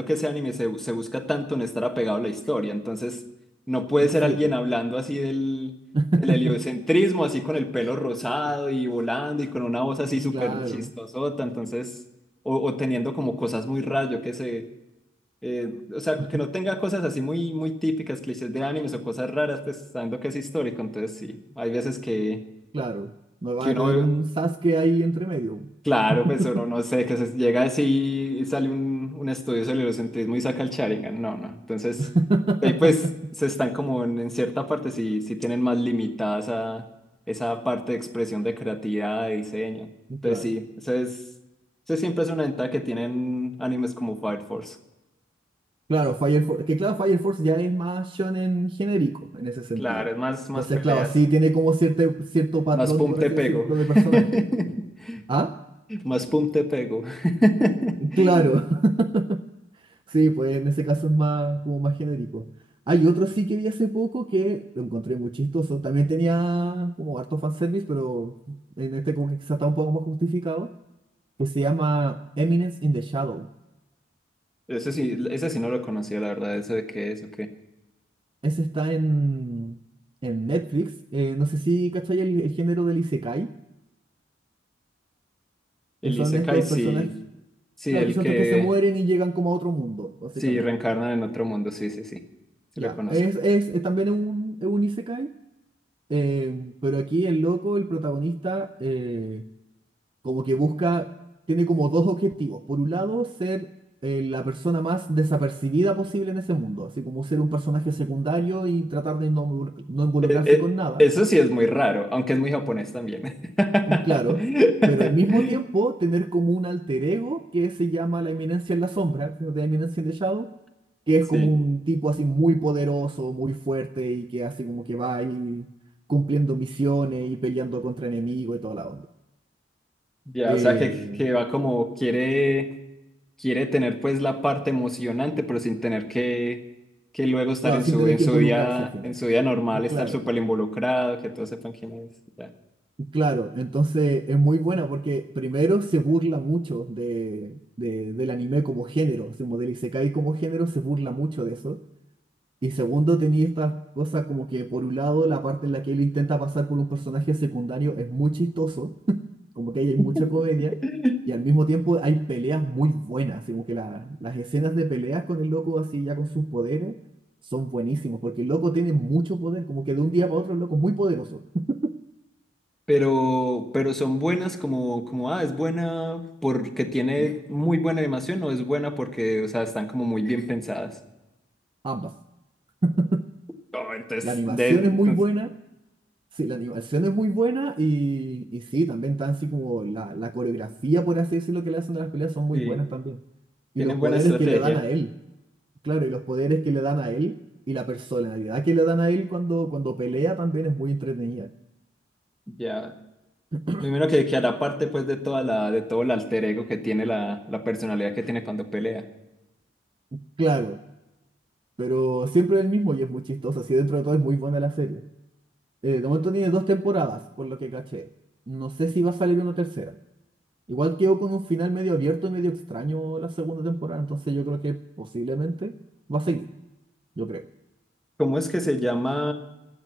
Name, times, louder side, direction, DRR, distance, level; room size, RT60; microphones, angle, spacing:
voice 1, 0.0-3.2 3.7-5.8 6.2-11.9 12.4-14.7 15.4-22.4 23.6-24.1 25.9-32.0 32.6-33.0 33.4-36.8 37.3-39.9 40.2-41.2 41.9-44.8 49.8-51.1 52.7-54.7 55.0-55.2 55.9-58.5 74.7-77.5 86.0-87.1 87.8-88.7 90.4-92.2 92.8-93.1 110.3-110.6 111.0-115.6 121.3-121.5 130.3-132.7 133.4-136.6 137.1-142.1 142.4-142.5 160.1-160.2 160.8-161.2 172.9-180.9 183.7-185.2 192.5-192.8 193.8-194.8 202.6-202.9 203.8-209.0 228.2-229.3, equal, ahead, 6 dB, 1.1 m, -25 dB
voice 2, 5.9-6.5 10.3-10.9 22.7-23.1 23.4-25.7 26.1-26.6 32.0-33.1 40.1-40.5 45.9-50.1 50.5-54.4 55.3-55.5 58.0-59.4 60.1-62.4 62.9-70.7 71.4-73.5 78.4-79.8 80.2-83.5 86.0-87.1 87.9-90.6 92.8-95.3 96.1-99.5 100.2-101.1 101.5-103.7 104.0-111.0 113.9-114.4 114.9-120.5 121.1-125.7 126.1-129.0 130.5-131.2 137.6-139.1 139.9-140.2 143.0-151.8 152.6-159.2 159.6-160.7 161.3-167.0 167.5-171.9 177.2-177.3 181.8-182.1 182.8-183.3 184.2-185.5 186.3-193.2 193.8-195.1 195.8-197.4 197.7-201.5 203.5-203.9 210.1-210.8 211.8-215.0 215.8-218.1 218.5-220.0 220.7-225.8 226.1-226.5 227.2-227.4, right 2 dB, 30° right, 8 dB, 0.4 m, -24 dB
12.0 x 8.1 x 9.3 m, 0.97 s
head